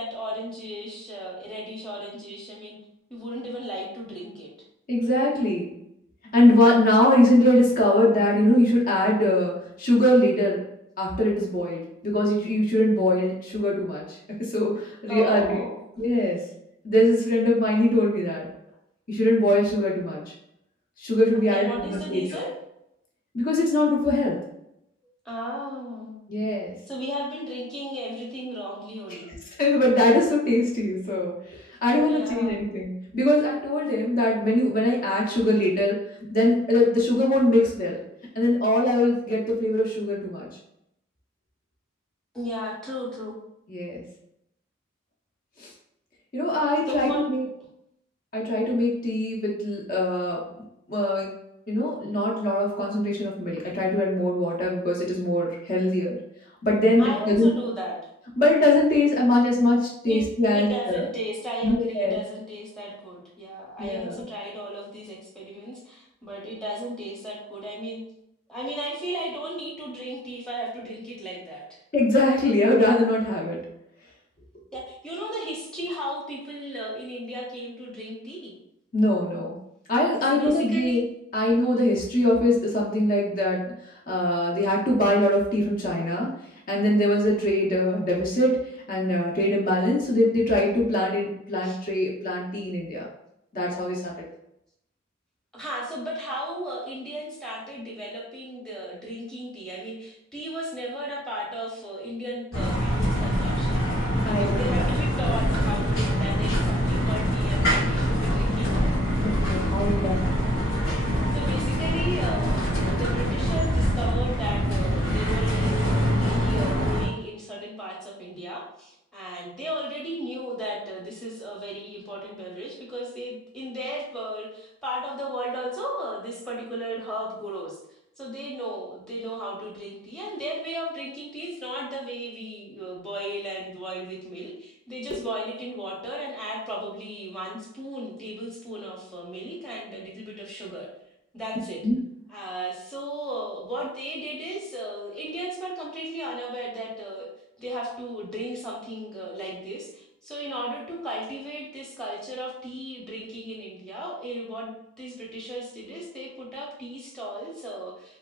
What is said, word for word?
that orangish, uh, reddish orangish. I mean, you wouldn't even like to drink it. Exactly. And one, now recently I discovered that you know you should add uh, sugar later after it is boiled because you, you shouldn't boil sugar too much. So re- uh, re- Oh, yes, there's this friend of mine. He told me that you shouldn't boil sugar too much. Sugar should be okay. added What is much the reason? later because it's not good for health. Ah, Yes. so we have been drinking everything wrongly only. But that is so tasty. So I don't want to change Yeah. anything because I told him that when you when I add sugar later, then uh, the sugar won't mix well, and then all I will get the flavor of sugar too much. Yeah, true, true. Yes. You know, I So try to for make I try to make tea with uh, uh you know not lot of concentration of milk. I try to add more water because it is more healthier. But then I it also doesn't. do that. But it doesn't taste as much as much It tasty it as. Uh, doesn't taste. I agree. It yes. doesn't taste that good. Yeah, I also Yeah. tried all of these experiments, but it doesn't taste that good. I mean, I mean, I feel I don't need to drink tea if I have to drink it like that. Exactly. I would rather not have it. Yeah, you know the history how people uh, in India came to drink tea. No, no. I So I know that basically, they I know the history of it is something like that. Uh, they had to buy a lot of tea from China, and then there was a trade uh, deficit and uh, trade imbalance. So they, they tried to plant it, plant trade, plant tea in India. That's how it started. huh, so but how uh, Indians started developing the drinking tea? I mean, tea was never a part of uh, Indian uh, people's consumption. I I mean, they had to be know. taught how to that there is something called tea and that we should be drinking it. Okay, how is that? So basically, uh, the Britishers discovered that uh, there was tea uh, growing in certain parts of India, and they already knew that uh, this is a very important beverage because they, in their uh, part of the world also, uh, this particular herb grows. So they know they know how to drink tea, and their way of drinking tea is not the way we uh, boil and boil with milk. They just boil it in water and add probably one spoon, tablespoon of uh, milk and a little bit of sugar. That's it. Uh, so uh, what they did is uh, Indians were completely unaware that uh, they have to drink something uh, like this. So in order to cultivate this culture of tea drinking in India, eh, what these Britishers did is they put up tea stalls uh,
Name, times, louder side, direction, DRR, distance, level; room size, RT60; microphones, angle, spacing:
voice 1, 0.0-2.8 3.1-4.5 15.1-15.8 21.3-22.6 25.2-26.2 26.9-29.3 32.1-32.6 42.3-43.4 46.9-47.3 57.0-58.0 60.0-60.3 60.5-68.0 68.5-71.8 74.7-78.5 80.3-81.0 91.6-91.8 95.5-103.9 104.2-108.8 111.3-127.8 128.2-140.9 141.3-141.8 142.3-147.3 147.6-154.7 155.0-158.2, equal, 5° left, -6 dB, 0.7 m, -35 dB
voice 2, 4.9-5.7 6.3-9.5 9.8-10.6 11.0-14.0 14.4-15.6 16.0-16.4 16.8-18.4 19.1-20.2 21.0-22.2 23.3-24.4 26.3-26.7 29.6-31.3 31.8-36.0 36.3-38.0 38.3-40.5 43.7-44.0 46.3-47.4 48.3-50.4 50.9-51.3 51.7-56.2 56.6-57.5 58.4-61.0 61.6-62.2 63.8-64.2 71.9-73.6 78.9-79.5 79.9-81.0 81.3-83.6 84.1-86.3 86.7-88.5 88.9-93.1 93.5-94.1 104.2-104.8 109.2-110.5 141.8-142.0, left 1 dB, 45° left, -3 dB, 0.6 m, -22 dB
sound 1, 102.5-117.0, equal, 85° left, 0.9 m, -24 dB
3.0 x 2.2 x 2.3 m, 0.79 s
head